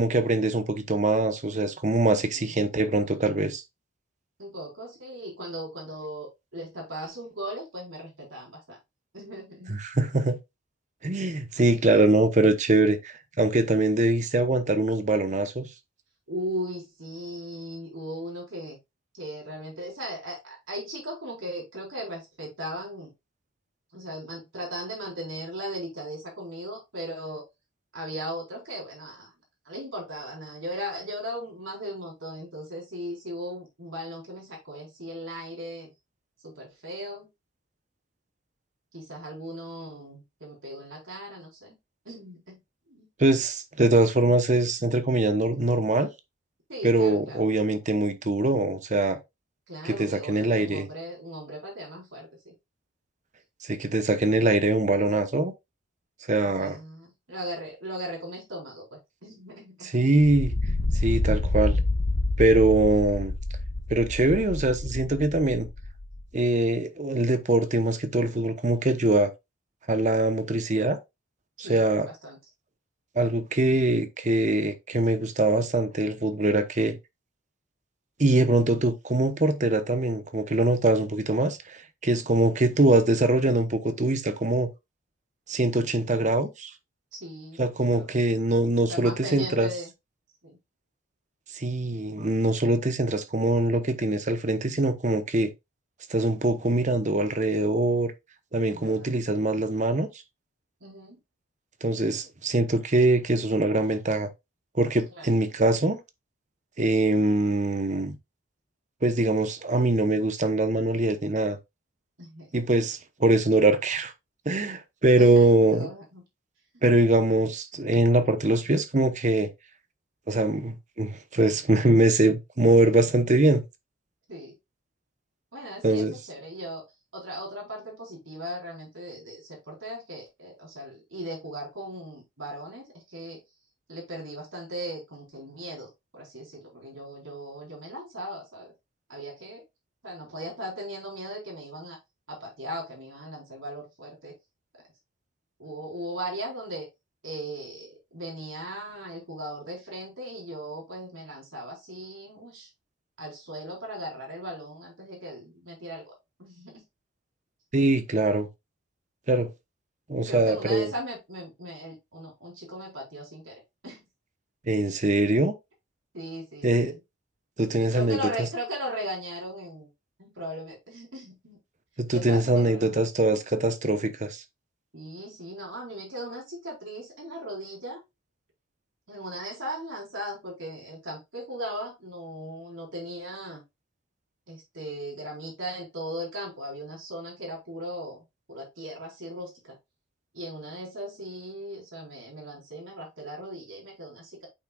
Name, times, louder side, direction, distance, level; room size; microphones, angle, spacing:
voice 1, 0.0-3.6 9.7-10.4 11.0-15.7 43.2-46.1 46.8-49.2 49.8-50.9 53.6-55.5 56.3-56.8 59.8-60.5 60.9-61.8 62.4-63.3 63.9-65.7 66.3-69.3 69.9-71.0 71.6-72.1 73.2-77.0 78.2-84.7 85.5-86.7 87.6-89.7 91.5-95.5 96.1-98.1 98.5-100.1 101.8-104.3 104.8-106.0 106.8-108.1 109.0-111.6 112.5-114.1 114.5-115.9 116.8-119.5 120.3-123.6 125.8-126.1 157.7-158.5 159.3-159.5 160.1-160.9 164.7-165.5 166.6-166.9 167.6-168.2 172.0-174.4, right 2 dB, 35° right, 0.9 m, -23 dB
voice 2, 2.2-2.6 4.4-8.8 9.1-9.7 11.5-11.7 16.3-18.8 19.1-23.1 23.9-27.4 27.9-29.3 29.7-35.9 36.4-37.3 38.9-41.8 42.0-42.6 42.9-43.1 46.7-47.4 49.7-52.5 56.4-59.9 62.9-63.2 71.6-71.8 72.2-72.4 87.1-88.1 88.9-89.9 90.4-90.6 98.7-99.1 100.8-101.2 105.1-105.3 112.2-112.5 115.2-116.2 124.3-124.5 125.5-126.8 127.1-133.4 133.9-138.7 139.1-139.6 140.0-142.0 142.3-144.3 145.6-146.9 147.2-152.7 153.2-156.1 156.4-156.8 160.2-163.5 163.8-164.0 166.1-167.0 167.8-169.9 170.2-171.6 172.1-173.0 174.9-178.0 179.1-183.6 184.5-188.2 188.5-189.8 190.3-194.5, equal, 75° right, 4.2 m, -38 dB
sound 1, 60.2-66.2, left 2 dB, 85° left, 1.0 m, -28 dB
8.3 x 6.0 x 2.4 m
head